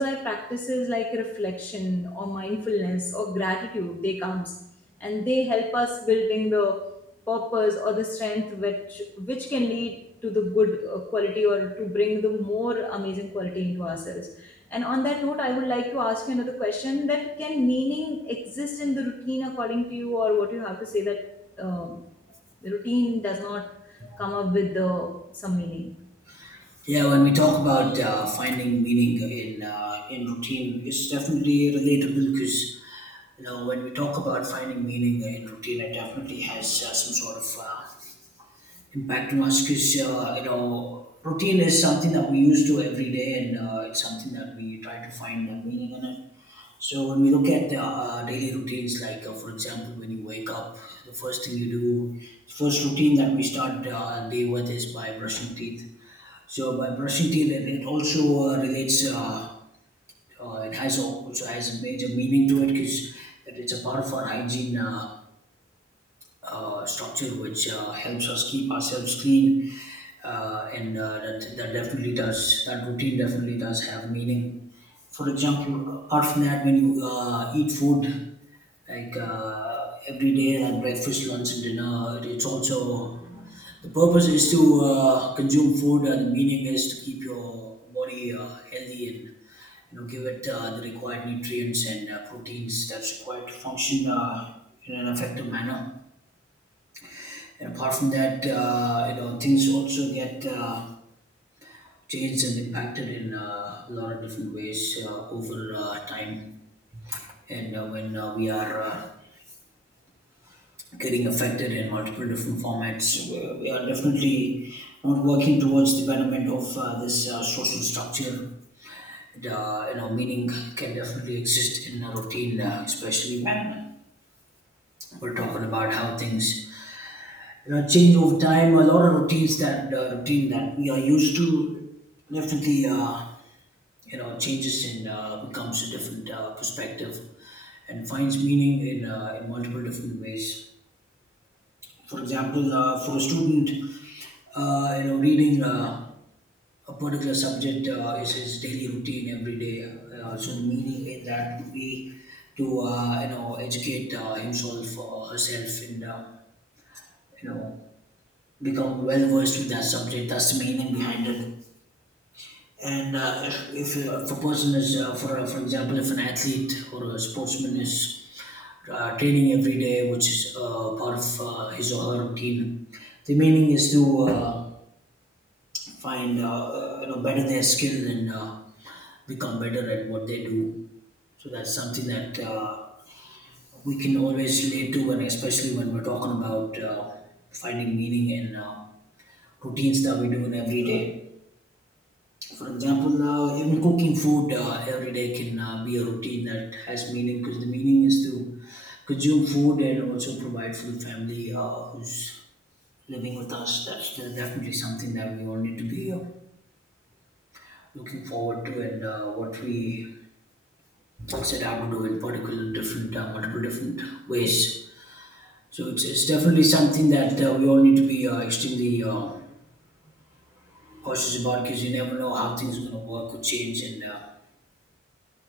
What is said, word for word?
why practices like reflection or mindfulness or gratitude they comes, and they help us building the purpose or the strength which which can lead to the good uh, quality or to bring the more amazing quality into ourselves. And on that note, I would like to ask you another question: that can meaning exist in the routine according to you, or what you have to say that um, the routine does not come up with the some meaning? Yeah, when we talk about uh, finding meaning in uh, in routine, it's definitely relatable because you know when we talk about finding meaning in routine, it definitely has uh, some sort of uh, impact on us because uh, you know routine is something that we use to every day, and uh, it's something that we try to find uh, meaning in it. So when we look at uh, uh, daily routines, like uh, for example, when you wake up, the first thing you do, first routine that we start uh, day with is by brushing teeth. So by brushing teeth, it, it also uh, relates. Uh, uh, it has also has a major meaning to it because it's a part of our hygiene uh, uh, structure, which uh, helps us keep ourselves clean, uh, and uh, that that definitely does that routine definitely does have meaning. For example, apart from that, when you uh, eat food like uh, every day, like breakfast, lunch, and dinner, it's also the purpose is to uh, consume food, and the meaning is to keep your body uh, healthy and you know give it uh, the required nutrients and uh, proteins that's required to function uh, in an effective manner. And apart from that, uh, you know things also get uh, changed and impacted in uh, a lot of different ways uh, over uh, time. And uh, when uh, we are uh, getting affected in multiple different formats. We we are definitely not working towards the betterment of uh, this uh, social structure. And, uh, you know, meaning can definitely exist in a routine, uh, especially when we're talking about how things you know change over time. A lot of routines that uh, routine that we are used to definitely uh, you know changes and uh, becomes a different uh, perspective and finds meaning in uh, in multiple different ways. For example, uh, for a student, uh, you know, reading uh, a particular subject uh, is his daily routine every day. Uh, so the meaning in that would be to uh, you know educate uh, himself or herself and uh, you know become well versed with that subject. That's the meaning behind it. And uh, if, if, uh, if a person is, uh, for for example, if an athlete or a sportsman is uh, training every day, which is uh, part of uh, his or her routine, the meaning is to uh, find uh, uh, you know better their skill and uh, become better at what they do. So that's something that uh, we can always relate to, and especially when we're talking about uh, finding meaning in uh, routines that we do in every day. For example, uh, even cooking food uh, every day can uh, be a routine that has meaning because the meaning is to consume food and also provide for the family uh, who's living with us. That's uh, definitely something that we all need to be uh, looking forward to, and uh, what we set out to do in particular different, uh, multiple different ways. So it's, it's definitely something that uh, we all need to be uh, extremely uh, cautious about because you never know how things are going to work or change, and uh,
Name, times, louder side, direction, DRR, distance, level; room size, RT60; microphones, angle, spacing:
voice 1, 0.0-4.5 5.0-6.8 7.3-21.2 21.6-22.0 22.6-25.1 25.4-25.9, left 2 dB, 10° left, -2 dB, 1.2 m, -27 dB
voice 2, 26.3-38.1 38.9-46.1 46.5-59.6 60.4-65.1 66.4-74.5 75.1-78.2 78.9-89.2 89.5-94.5 94.8-95.9 97.0-100.9 101.6-101.8 102.1-106.5 107.1-109.1 110.9-118.5 118.8-123.9 125.1-131.8 132.3-133.3 134.0-140.6 142.1-146.0 146.9-156.3 157.3-157.7 158.6-161.5 162.3-174.7 175.7-180.7 181.4-187.2 187.5-188.8 189.6-191.2 192.4-202.4 203.1-206.3 207.6-210.1 211.2-219.4 220.9-224.3, right 1 dB, 15° right, 0 dB, 3.7 m, -26 dB
14.5 x 12.0 x 4.3 m, 0.77 s
head